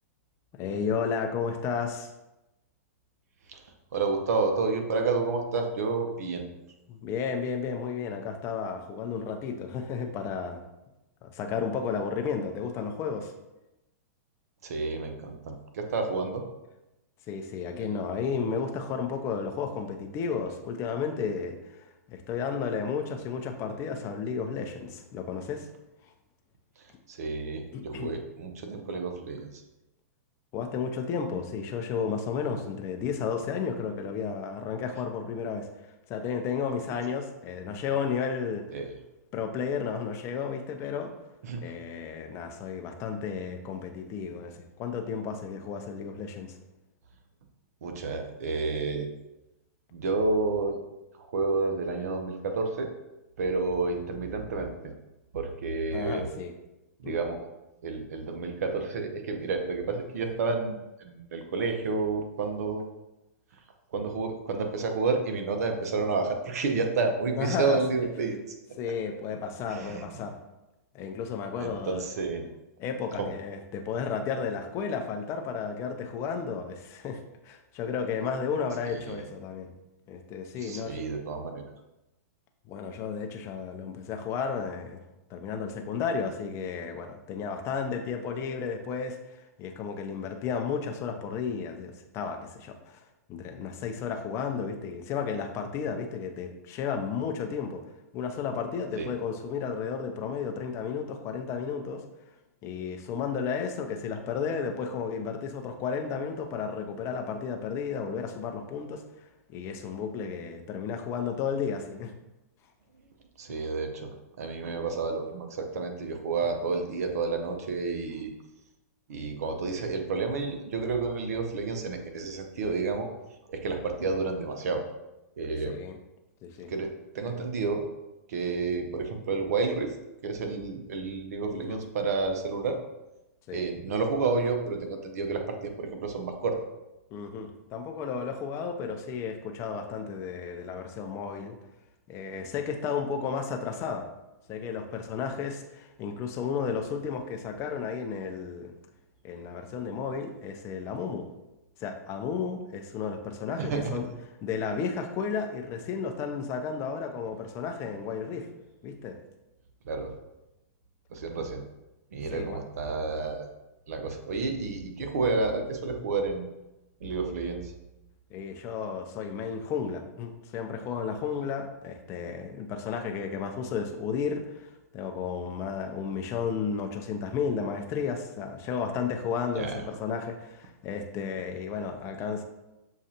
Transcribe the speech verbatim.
Hey, hola, ¿cómo estás? Hola Gustavo, ¿todo bien por acá? ¿Tú cómo estás? Yo bien. Bien, bien, bien, muy bien. Acá estaba jugando un ratito para sacar un poco el aburrimiento. ¿Te gustan los juegos? Sí, me encantan. ¿Qué estabas jugando? Sí, sí, aquí no. A mí me gusta jugar un poco de los juegos competitivos. Últimamente estoy dándole muchas y muchas partidas a League of Legends. ¿Lo conoces? Sí, yo jugué mucho tiempo League of Legends. ¿Jugaste mucho tiempo? Sí, yo llevo más o menos entre diez a doce años, creo que lo había arranqué a jugar por primera vez. O sea, ten- tengo mis años, eh, no llego a un nivel Eh, pro player, no, no llego, ¿viste? Pero eh, nada, soy bastante competitivo en ese. ¿Cuánto tiempo hace que jugás en League of Legends? Mucha. Eh, yo juego desde el año dos mil catorce, pero intermitentemente, Ah, porque, sí. digamos, el, el dos mil catorce, es que mira, lo que pasa es que yo estaba en, en el colegio cuando, cuando, jugué- cuando empecé a jugar y mis notas empezaron a bajar porque ya estaba muy viciado Ah, en League of sí. Legends. Sí, puede pasar, puede pasar. E incluso me acuerdo de Entonces, épocas ¿cómo? que te podés ratear de la escuela, faltar para quedarte jugando. Es- Yo creo que más de uno habrá hecho eso Sí, también. Este, sí, no, yo- sí, de todas maneras. bueno, yo de hecho ya lo empecé a jugar eh, terminando el secundario, así que bueno, tenía bastante tiempo libre después y es como que le invertía muchas horas por día, tío, estaba, qué sé yo, entre unas seis horas jugando, ¿viste? Y encima que las partidas, ¿viste? Que te llevan mucho tiempo. Una sola partida te puede Sí, consumir alrededor de promedio treinta minutos, cuarenta minutos. Y sumándole a eso, que si las perdés, después como que invertís otros cuarenta minutos para recuperar la partida perdida, volver a sumar los puntos. Y es un bucle que terminás jugando todo el día, así. sí, de hecho, a mí me pasaba lo mismo exactamente. Yo jugaba todo el día, toda la noche y, y como tú dices, el problema y- yo creo que con el League of Legends en, en ese sentido, digamos, es que las partidas duran demasiado. Eh, Sí, sí, sí. cre- tengo entendido que, por ejemplo, el Wild Rift, que es el, el League of Legends para el celular, eh, Sí. no lo he jugado yo, pero tengo entendido que las partidas, por ejemplo, son más cortas. Ujú. Tampoco lo, lo he jugado, pero sí he escuchado bastante de, de la versión móvil. Eh, sé que está un poco más atrasada. Sé que los personajes, incluso uno de los últimos que sacaron ahí en el, en la versión de móvil, es el Amumu. O sea, Amumu es uno de los personajes que son de la vieja escuela y recién lo están sacando ahora como personaje en Wild Rift, ¿viste? Claro, recién, recién. Mira Sí, cómo bueno. está la cosa. Oye, ¿y, y qué juega, qué sueles jugar en, en League of Legends? Y yo soy main jungla. Siempre juego en la jungla. Este, el personaje que, que más uso es Udyr. Tengo como más- un millón ochocientos mil de maestrías. O sea, llevo bastante jugando ese Ya, personaje. Este, y bueno, alcanza.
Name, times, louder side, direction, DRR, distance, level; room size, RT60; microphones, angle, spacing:
voice 1, 0.6-2.1 6.9-10.6 11.2-13.3 17.3-25.7 27.7-28.1 30.5-35.7 36.1-38.7 39.3-41.1 41.6-46.6 55.9-56.5 57.0-57.2 67.4-67.8 68.8-70.4 70.9-72.2 72.8-79.7 80.1-81.0 82.7-85.0 85.3-97.8 98.1-102.0 102.6-109.0 109.5-112.1 125.7-126.0 126.4-126.7 131.5-131.8 133.5-133.6 137.1-141.6 142.1-144.1 144.5-148.7 149.2-151.3 151.8-154.1 154.4-158.5 158.8-159.2 162.3-162.6 168.3-182.4, left 6 dB, 30° left, 5 dB, 0.5 m, -33 dB
voice 2, 3.9-6.5 14.6-16.4 27.1-29.5 38.7-38.9 41.4-41.6 47.8-49.1 49.9-50.8 51.2-52.9 53.4-54.7 55.3-56.3 57.0-57.4 57.8-62.9 63.9-68.4 69.7-70.1 71.6-72.4 73.2-73.3 79.1-79.2 80.6-81.6 99.0-99.1 113.4-114.1 114.4-118.3 119.1-123.1 123.5-124.8 125.4-125.7 126.7-127.8 128.3-129.9 130.2-132.8 133.5-136.6 153.6-153.9 159.8-160.1 161.1-161.6 162.1-163.5 163.9-166.5 167.0-167.7 179.6-179.8, right 4 dB, 70° right, 4 dB, 0.7 m, -30 dB
6.5 x 2.4 x 2.8 m, 0.96 s
hypercardioid pair, 130°, 9 cm